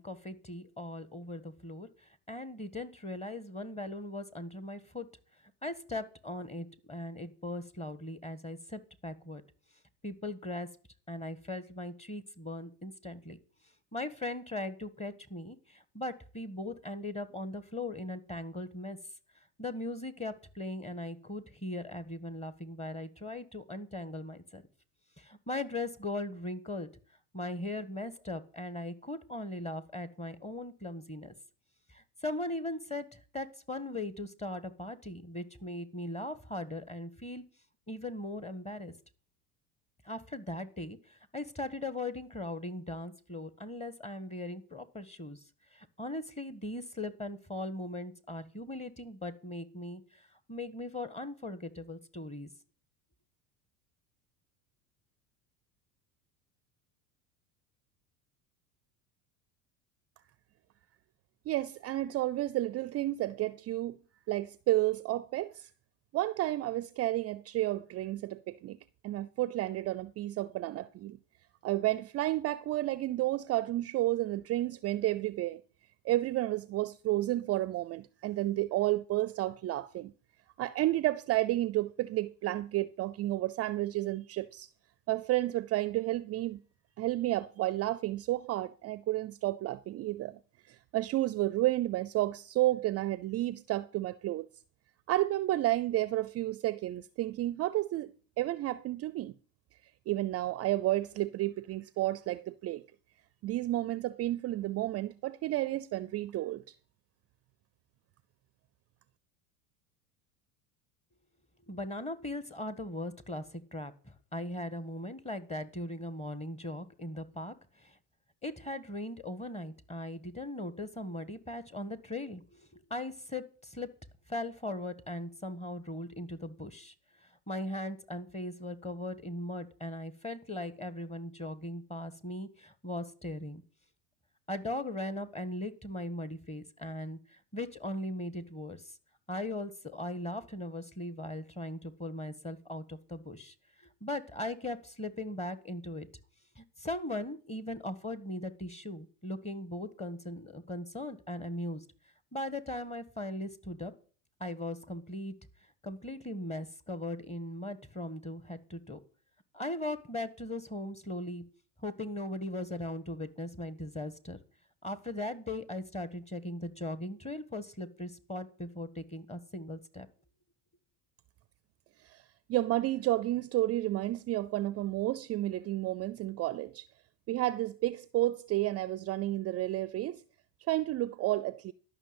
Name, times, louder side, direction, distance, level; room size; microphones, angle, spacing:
voice 1, 0.0-1.9 2.3-5.1 5.6-9.4 10.0-10.7 11.1-13.4 13.9-19.0 19.6-24.6 25.2-26.9 27.3-31.3 31.9-37.4 37.9-38.9 40.0-45.4 45.7-50.0 50.5-52.5 111.7-118.0 118.4-123.9 124.3-126.9 127.5-133.6 134.5-138.8 139.3-146.1 146.5-151.8 152.3-153.9 154.4-155.3 155.8-159.0 159.5-161.4 161.8-164.4 164.8-170.1, left 1 dB, 15° left, 1.5 m, -39 dB
voice 2, 61.5-64.0 64.3-65.7 66.1-68.8 69.0-71.2 71.6-75.6 76.0-80.1 80.6-84.7 85.1-86.6 87.0-90.4 90.7-94.5 95.1-99.3 100.1-102.9 103.4-106.6 172.0-172.2 172.5-176.9 177.3-180.2 180.7-181.7, right 16 dB, 35° right, 0.5 m, -31 dB
12.5 x 6.1 x 8.0 m
hypercardioid pair, 90°, 43 cm